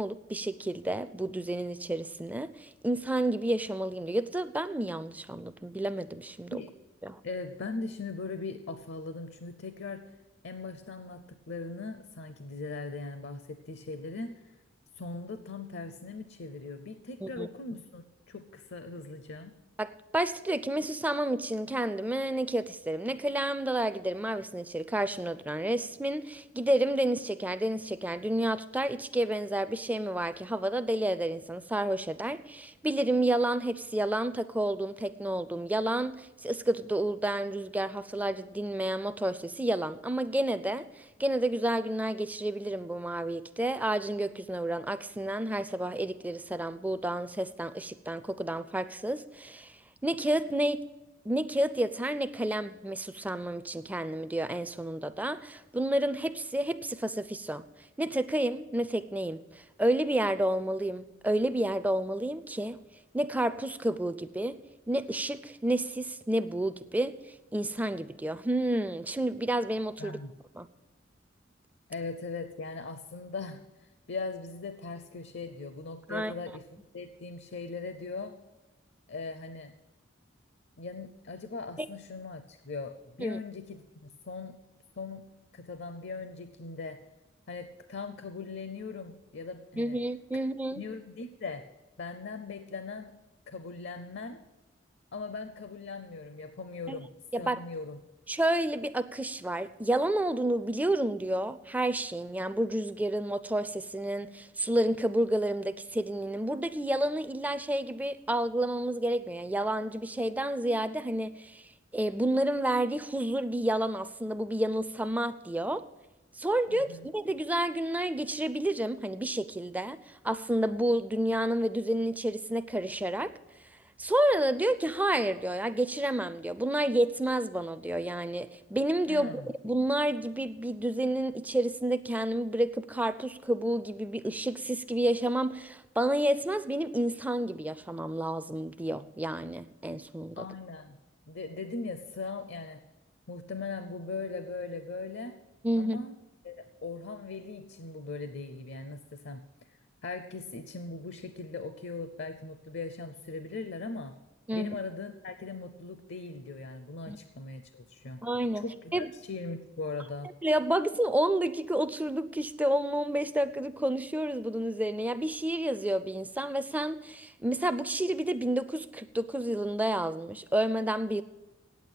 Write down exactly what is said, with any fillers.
olup bir şekilde bu düzenin içerisine insan gibi yaşamalıyım diyor. Ya da ben mi yanlış anladım? Bilemedim şimdi o konuyu. Evet, ben de şimdi böyle bir afalladım çünkü tekrar en başta anlattıklarını sanki dizelerde yani bahsettiği şeyleri sonda tam tersine mi çeviriyor? Bir Hı tekrar hı. okur musun? Çok kısa, hızlıca. Bak başta diyor ki mesut sanmam için kendime ne kağıt isterim ne kalem dalar giderim mavisine içeri karşımda duran resmin giderim deniz çeker deniz çeker dünya tutar içkiye benzer bir şey mi var ki havada deli eder insanı sarhoş eder bilirim yalan hepsi yalan takı olduğum tekne olduğum yalan işte ıskıtıda uğuldayan rüzgar haftalarca dinmeyen motor sesi yalan ama gene de gene de güzel günler geçirebilirim bu mavilikte ağacın gökyüzüne vuran aksinden her sabah erikleri saran buğdan sesten ışıktan kokudan farksız ne kağıt ne ne kağıt yeter ne kalem mesut sanmam için kendimi diyor en sonunda da. Bunların hepsi hepsi fasafiso. Ne takayım ne tekneyim. Öyle bir yerde olmalıyım. Öyle bir yerde olmalıyım ki ne karpuz kabuğu gibi ne ışık ne sis ne buğu gibi insan gibi diyor. Hmm, şimdi biraz benim oturduk Ha. ama. Evet, evet, yani aslında biraz bizi de ters köşeye diyor. Bu noktaya kadar Aynen. ifade ettiğim şeylere diyor e, hani yani acaba aslında şunu mu açıklıyor? Bir Hı, önceki son son kıtadan bir öncekinde hani tam kabulleniyorum ya da hı hani hı, hı hı. kabulleniyorum değil de benden beklenen kabullenmem ama ben kabullenmiyorum, yapamıyorum, Ya bak sığamıyorum. şöyle bir akış var. Yalan olduğunu biliyorum diyor her şeyin. Yani bu rüzgarın, motor sesinin, suların kaburgalarımdaki serinliğinin. Buradaki yalanı illa şey gibi algılamamız gerekmiyor. Yani yalancı bir şeyden ziyade hani e, bunların verdiği huzur bir yalan aslında. Bu bir yanılsama diyor. Sonra Hı diyor ki hı. yine de güzel günler geçirebilirim hani bir şekilde. Aslında bu dünyanın ve düzenin içerisine karışarak. Sonra da diyor ki hayır diyor ya geçiremem diyor. Bunlar yetmez bana diyor yani. Benim diyor böyle Hmm. bunlar gibi bir düzenin içerisinde kendimi bırakıp karpuz kabuğu gibi bir ışık sis gibi yaşamam bana yetmez. Benim insan gibi yaşamam lazım diyor yani en sonunda da. Aynen. De- dedim ya sığam yani muhtemelen bu böyle böyle böyle Hı hı. ama e, Orhan Veli için bu böyle değil gibi yani nasıl desem herkes için bu bu şekilde okey olup belki mutlu bir yaşam sürebilirler ama Hı benim hı. aradığım belki de mutluluk değil diyor yani bunu açıklamaya çalışıyor. Aynen. Çok güzel Ve şiirmiş bu arada. ya baksana on dakika oturduk işte on on beş dakikadır konuşuyoruz bunun üzerine. Ya bir şiir yazıyor bir insan ve sen mesela bu şiiri bir de bin dokuz yüz kırk dokuz yılında yazmış. Ölmeden bir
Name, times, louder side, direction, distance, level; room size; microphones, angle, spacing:
voice 1, 0.0-6.6 7.0-7.2 17.2-17.5 19.8-50.9 51.3-57.6 58.0-62.8 63.1-64.6 64.9-70.2 70.6-70.7 76.1-76.3 81.8-81.9 83.2-83.4 89.8-90.8 96.9-97.0 97.3-97.6 98.3-115.9 116.4-123.3 124.0-140.5 145.6-146.0 154.5-154.8 157.1-157.2 158.2-158.6 158.9-159.1 160.4-171.2, right 1 dB, 10° right, 0.4 m, -30 dB
voice 2, 7.2-10.1 10.4-14.4 14.9-19.5 70.0-70.3 71.9-76.6 76.9-78.4 79.1-79.7 80.8-84.6 85.0-85.2 85.5-87.0 87.5-90.0 90.7-91.7 92.0-93.2 93.5-94.4 95.1-97.1 97.4-98.0 116.7-117.1 129.1-129.5 140.4-141.0 141.3-142.8 143.3-145.4 145.8-149.4 149.7-149.8 150.0-154.1 154.5-158.2 158.5-160.3, left 3 dB, 60° left, 0.6 m, -39 dB
8.8 x 8.3 x 8.7 m
head